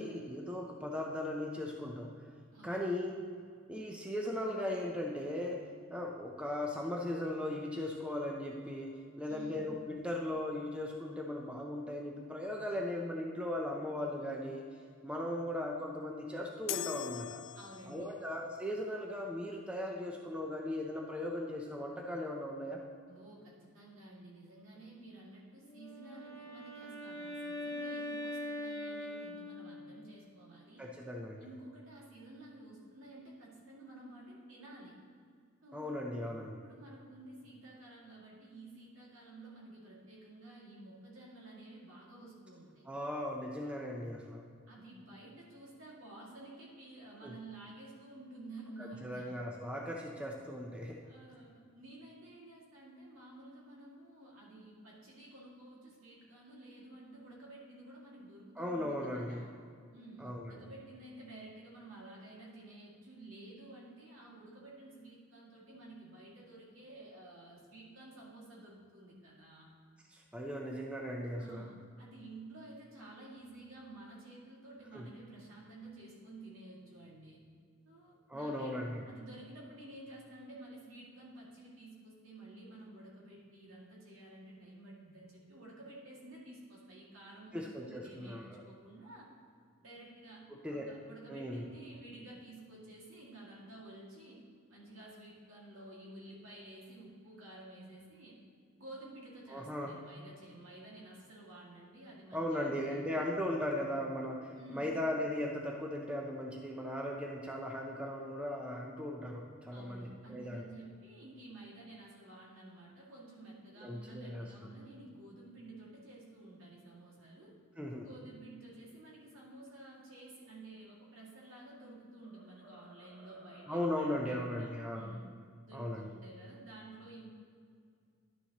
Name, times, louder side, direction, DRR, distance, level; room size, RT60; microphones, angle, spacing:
voice 1, 0.0-2.1 2.6-3.1 3.7-5.6 5.9-14.7 15.0-17.4 17.9-22.8 30.8-31.4 35.7-36.6 42.9-44.5 47.2-47.4 49.0-51.0 58.6-59.5 60.2-60.4 70.1-71.7 74.9-75.1 78.3-79.0 87.5-88.6 90.6-90.9 91.3-91.6 99.5-99.9 102.3-110.6 113.8-114.5 117.8-118.1 123.7-125.2 125.7-126.1, left 1 dB, 5° right, 0 dB, 0.6 m, -38 dB
voice 2, 2.5-3.0 9.3-9.6 17.5-18.2 23.1-30.9 31.4-35.0 35.6-35.9 36.2-36.4 36.6-42.8 44.7-49.4 51.0-59.5 59.9-69.7 71.4-77.4 77.9-78.8 79.1-89.3 89.8-90.4 90.7-94.4 94.7-98.4 98.8-103.1 104.5-104.9 109.7-117.5 118.0-125.3 125.6-127.3, right 2 dB, 75° right, -4 dB, 2.2 m, -52 dB
sound 1, 16.7-18.2, left 12 dB, 65° left, 0.3 m, -40 dB
Wind instrument woodwind instrument, 25.6-30.1, left 1 dB, 15° left, 0.9 m, -42 dB
sound 2, 121.4-121.9 122.2-124.3, equal, 30° right, 2.0 m, -57 dB
11.0 x 6.8 x 3.0 m, 2.1 s
head